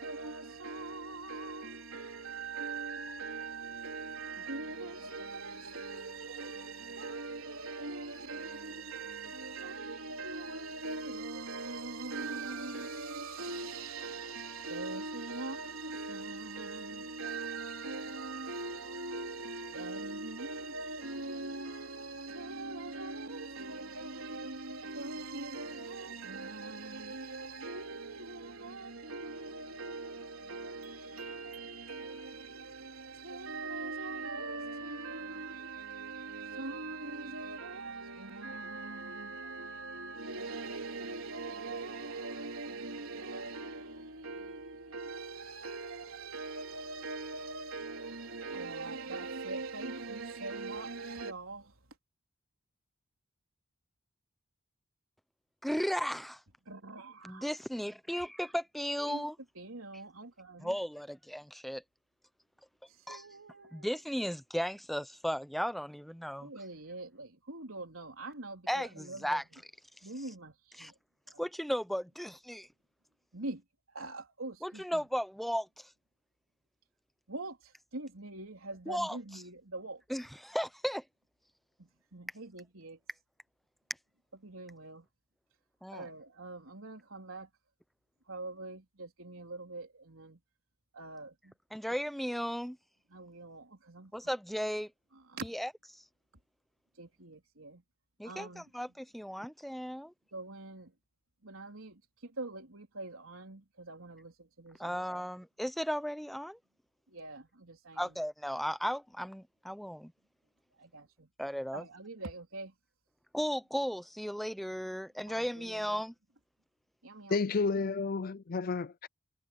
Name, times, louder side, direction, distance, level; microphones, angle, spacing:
voice 1, 0.0-51.7 56.7-57.5 59.1-59.3 59.6-60.7 63.1-64.0 66.4-69.4 70.0-70.9 71.3-71.4 73.3-73.6 73.9-75.1 77.3-80.0 82.1-83.0 84.4-85.1 85.9-87.5 88.3-90.4 90.9-91.5 93.1-94.1 95.3-95.5 97.0-97.8 98.2-98.7 100.3-100.9 101.4-105.3 107.1-108.1 110.8-111.3 111.7-112.7 115.3-116.0 117.0-117.4, right 3 dB, 85° right, 3.9 m, -42 dB
voice 2, 55.6-56.4 57.2-59.4 60.6-61.8 63.1-63.2 63.7-66.5 68.7-69.4 70.8-70.9 71.4-72.7 74.6-75.9 78.9-79.4 80.1-81.0 85.8-86.1 91.7-92.8 94.1-94.9 95.4-95.7 98.2-100.1 104.8-106.6 108.0-110.1 111.4-111.9 113.3-116.1, equal, ahead, 0.8 m, -35 dB
voice 3, 117.3-119.1, left 4 dB, 45° left, 0.5 m, -31 dB
head